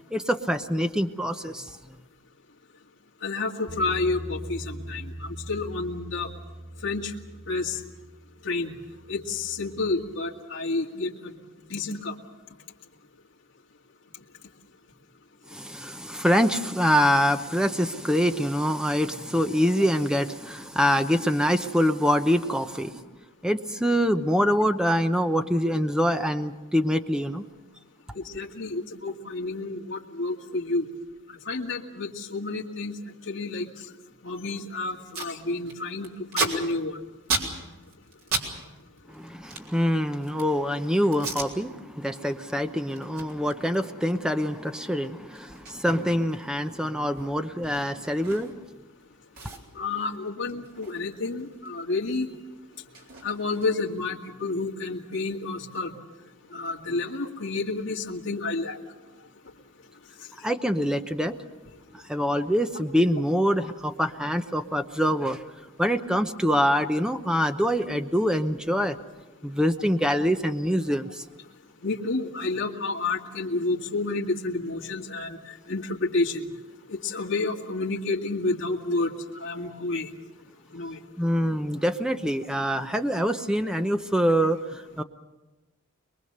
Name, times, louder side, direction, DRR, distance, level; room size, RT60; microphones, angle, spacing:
voice 1, 0.1-1.8 15.5-23.0 23.4-27.4 39.1-48.5 60.4-61.3 61.9-65.4 65.8-69.0 69.4-71.2 81.2-85.0, equal, 5° right, 8 dB, 0.8 m, -25 dB
voice 2, 3.2-6.3 6.8-7.1 7.5-7.8 8.4-8.7 9.1-11.3 11.7-12.1 28.1-30.8 31.5-33.0 33.3-33.7 34.2-37.0 49.7-52.3 53.2-55.9 56.5-58.8 71.8-75.4 75.7-76.5 76.9-80.1 80.7-81.0, left 3 dB, 55° left, -1 dB, 2.2 m, -30 dB
Bass guitar, 3.7-9.9, right 1 dB, 30° right, 4.6 m, -41 dB
Packing tape duct tape, 34.6-34.7 34.9-35.3 35.6-38.5 38.8-40.6 41.1-41.5 42.0-42.2 42.5-48.8 49.0-49.1 49.3-51.7 52.0-54.0, right 3 dB, 85° right, 3.8 m, -35 dB
23.0 x 23.0 x 6.7 m, 1.1 s
head